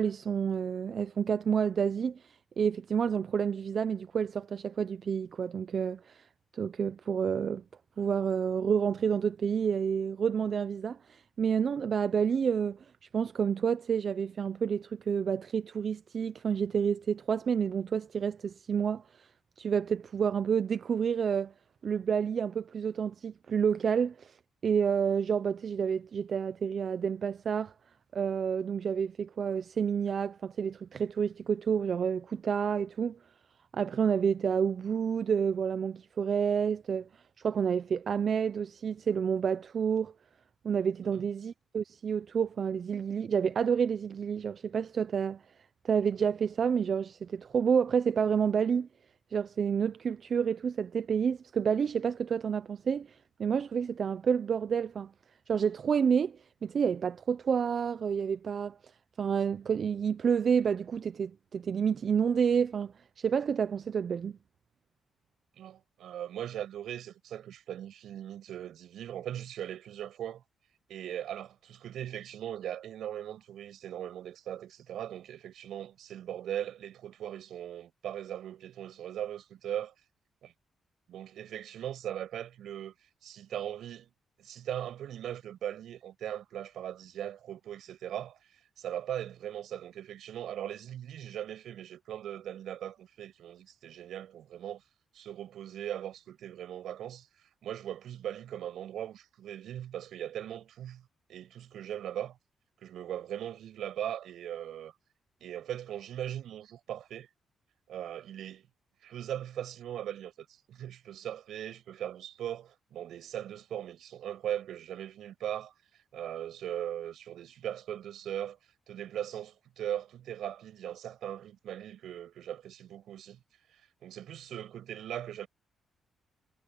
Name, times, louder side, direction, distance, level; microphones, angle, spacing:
voice 1, 0.0-6.3 6.5-7.6 8.0-12.9 13.1-19.3 19.6-21.5 21.8-24.4 24.6-27.7 28.1-33.2 33.7-40.1 40.6-45.4 45.8-48.9 49.3-55.1 55.5-58.8 59.2-64.4, right 7 dB, 55° right, 0.6 m, -29 dB
voice 2, 65.6-70.4 70.9-79.9 80.4-80.5 81.1-82.9 83.2-84.1 84.4-88.4 88.8-94.8 95.1-97.3 97.6-101.0 101.3-102.4 102.8-104.9 105.4-107.3 107.9-108.7 109.0-115.7 116.1-118.6 118.9-123.4 123.7-125.5, right 11 dB, 80° right, 7.7 m, -39 dB
cardioid pair, 75°, 0 cm